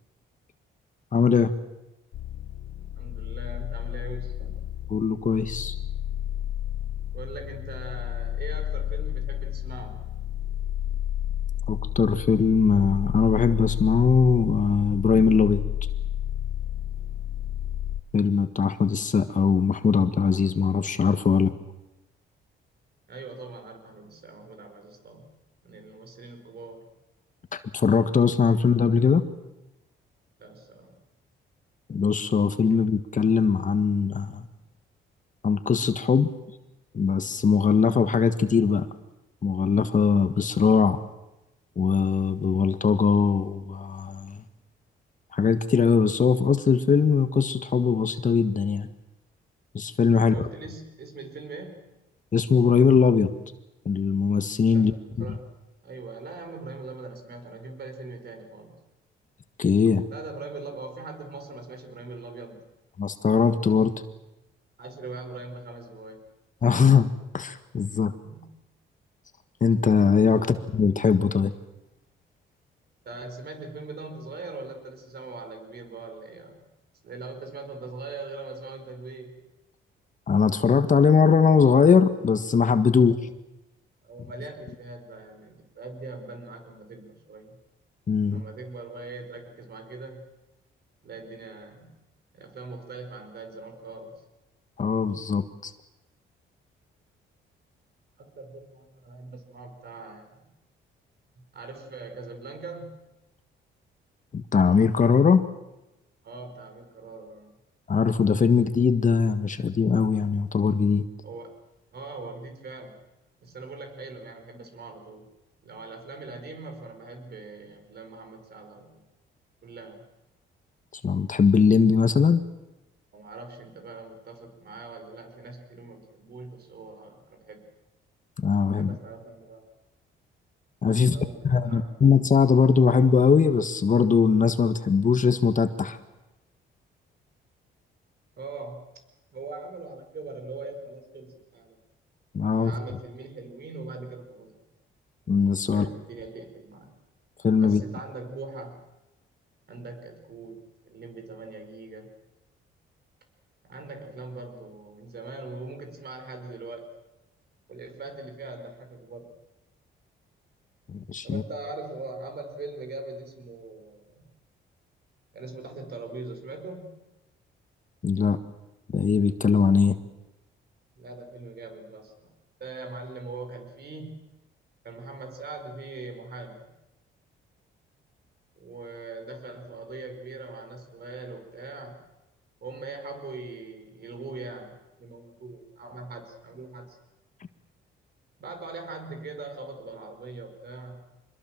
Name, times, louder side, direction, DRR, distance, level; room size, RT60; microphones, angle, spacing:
voice 1, 1.1-1.5 4.9-5.7 11.7-15.6 18.1-21.5 27.5-29.2 31.9-34.5 35.4-36.3 36.9-38.9 39.4-41.0 41.8-44.4 45.3-48.9 49.7-50.3 52.3-53.3 53.8-54.9 55.2-55.3 59.6-60.0 63.0-63.9 66.6-67.1 67.3-68.1 69.6-71.5 80.3-83.2 88.1-88.4 94.8-95.7 104.3-105.4 107.9-111.0 121.0-122.4 128.4-128.9 130.8-131.2 131.4-136.0 142.3-142.7 145.3-145.8 147.4-147.8 160.9-161.4 168.0-168.4 168.9-170.0, left 6 dB, 40° left, 10 dB, 1.5 m, -21 dB
sound 1, 2.1-18.0, left 11 dB, 75° left, 1.0 m, -31 dB
voice 2, 3.0-4.6 7.1-10.1 23.1-25.3 25.6-26.8 30.4-31.0 50.2-51.9 54.7-55.5 55.8-58.8 60.1-62.7 64.8-66.3 68.2-68.5 70.3-70.6 73.1-76.6 77.0-79.4 83.0-83.2 84.0-87.6 88.3-90.3 91.0-92.0 92.3-94.2 98.2-100.5 101.4-103.0 106.2-107.5 111.2-111.5 111.9-113.0 113.4-115.3 115.6-119.1 119.6-120.1 123.1-127.7 128.8-129.7 130.9-131.9 138.4-138.8 139.3-141.8 142.5-144.7 145.7-146.9 147.6-148.8 149.7-152.1 153.6-156.9 157.7-159.3 161.2-164.3 165.3-167.0 171.0-174.3 174.8-176.8 178.6-182.1 182.6-187.0 188.4-191.1, right 3 dB, 55° right, 6 dB, 5.3 m, -41 dB
25.5 x 21.5 x 7.6 m, 0.97 s
cardioid pair, 90°, 20 cm